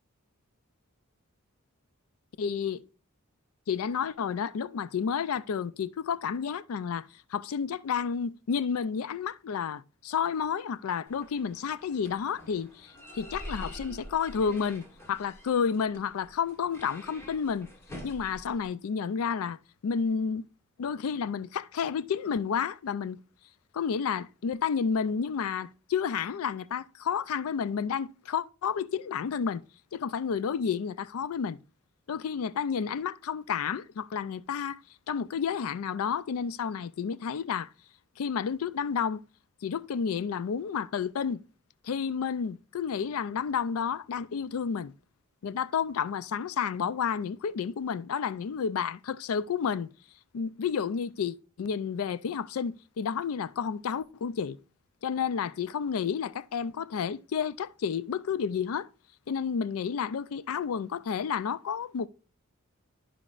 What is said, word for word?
Thì chị đã nói rồi đó, lúc mà chị mới ra trường chị cứ có cảm giác rằng là học sinh chắc đang nhìn mình với ánh mắt là soi mói, hoặc là đôi khi mình sai cái gì đó thì thì chắc là học sinh sẽ coi thường mình, hoặc là cười mình, hoặc là không tôn trọng, không tin mình. Nhưng mà sau này chị nhận ra là mình đôi khi là mình khắt khe với chính mình quá, và mình có nghĩa là người ta nhìn mình nhưng mà chưa hẳn là người ta khó khăn với mình, mình đang khó với chính bản thân mình, chứ không phải người đối diện người ta khó với mình. Đôi khi người ta nhìn ánh mắt thông cảm, hoặc là người ta trong một cái giới hạn nào đó. Cho nên sau này chị mới thấy là khi mà đứng trước đám đông, chị rút kinh nghiệm là muốn mà tự tin thì mình cứ nghĩ rằng đám đông đó đang yêu thương mình, người ta tôn trọng và sẵn sàng bỏ qua những khuyết điểm của mình. Đó là những người bạn thực sự của mình. Ví dụ như chị nhìn về phía học sinh thì đó như là con cháu của chị, cho nên là chị không nghĩ là các em có thể chê trách chị bất cứ điều gì hết. Cho nên mình nghĩ là đôi khi áo quần có thể là nó có một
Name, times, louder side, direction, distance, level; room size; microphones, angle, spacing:
voice 1, 2.4-2.8 3.7-17.7 18.0-20.5 20.8-23.2 23.7-29.6 29.9-31.6 32.1-34.8 35.1-37.7 38.2-39.2 39.6-41.4 41.8-44.9 45.4-49.9 50.3-54.6 55.0-58.9 59.3-62.1, left 6 dB, 80° left, 0.4 m, -31 dB
sound 1, 11.1-18.7, equal, 10° left, 1.3 m, -46 dB
12.5 x 5.0 x 2.5 m
head